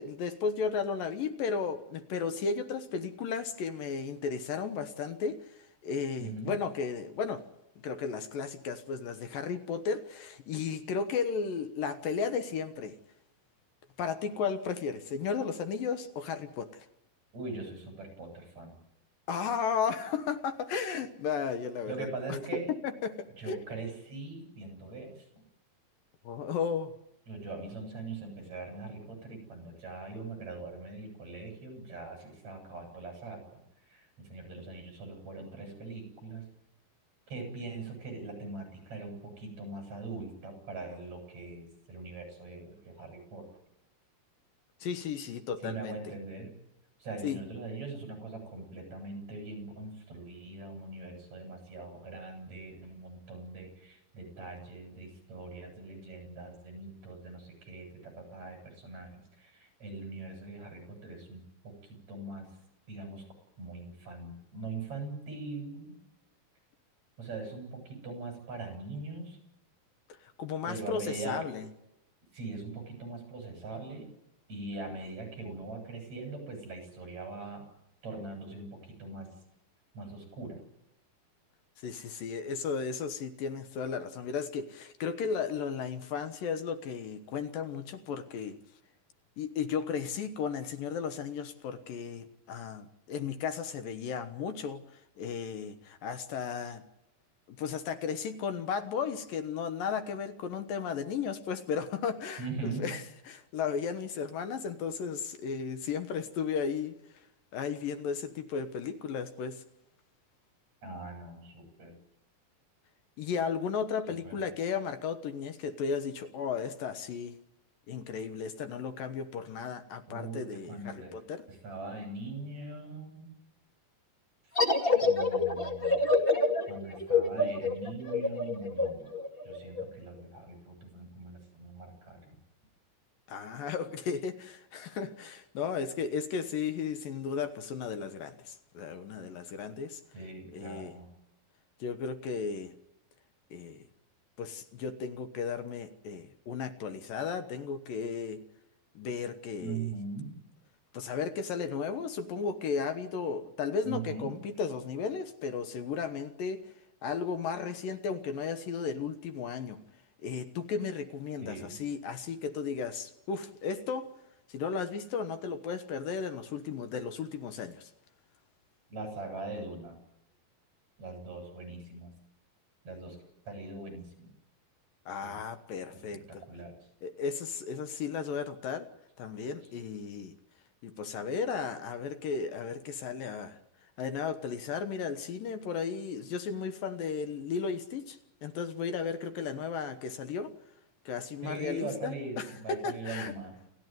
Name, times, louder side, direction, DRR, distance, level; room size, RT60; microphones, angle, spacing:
voice 1, 0.0-7.4 7.8-13.0 14.0-16.9 19.3-22.1 22.7-23.6 26.2-26.9 44.8-46.0 47.2-47.4 70.2-71.7 81.8-88.6 89.4-94.8 95.2-96.8 97.5-103.0 103.3-106.9 107.5-109.6 113.2-117.3 117.9-121.4 133.3-140.0 140.5-140.9 141.8-142.7 143.5-143.8 144.4-148.4 149.0-149.9 150.9-156.6 157.0-159.8 160.2-164.1 164.5-167.9 175.1-176.4 177.0-178.9 179.2-180.3 180.8-183.6 184.0-190.5 191.1-193.3, left 6 dB, 70° left, 9 dB, 2.9 m, -34 dB
voice 2, 6.2-6.5 17.3-18.7 21.9-22.7 23.4-25.3 27.3-36.4 37.3-43.5 45.6-46.5 47.0-62.5 62.9-63.2 63.6-66.0 67.2-69.4 70.6-71.5 72.3-74.1 74.5-77.6 78.0-79.3 79.9-80.6 102.4-102.9 110.8-112.0 114.1-114.4 120.1-123.3 124.4-124.6 125.0-126.2 126.7-129.1 129.4-132.3 140.1-141.2 149.6-150.3 153.8-154.4 161.4-161.8 168.9-170.0 171.0-172.2 172.8-173.2 173.5-174.3 175.2-175.4 175.9-176.0 176.3-176.9 191.4-193.6, right 3 dB, 45° right, 4 dB, 9.3 m, -41 dB
sound 1, 124.6-129.9, left 3 dB, 20° left, 1.7 m, -27 dB
29.0 x 14.5 x 9.4 m, 0.89 s
omnidirectional pair, 4.2 m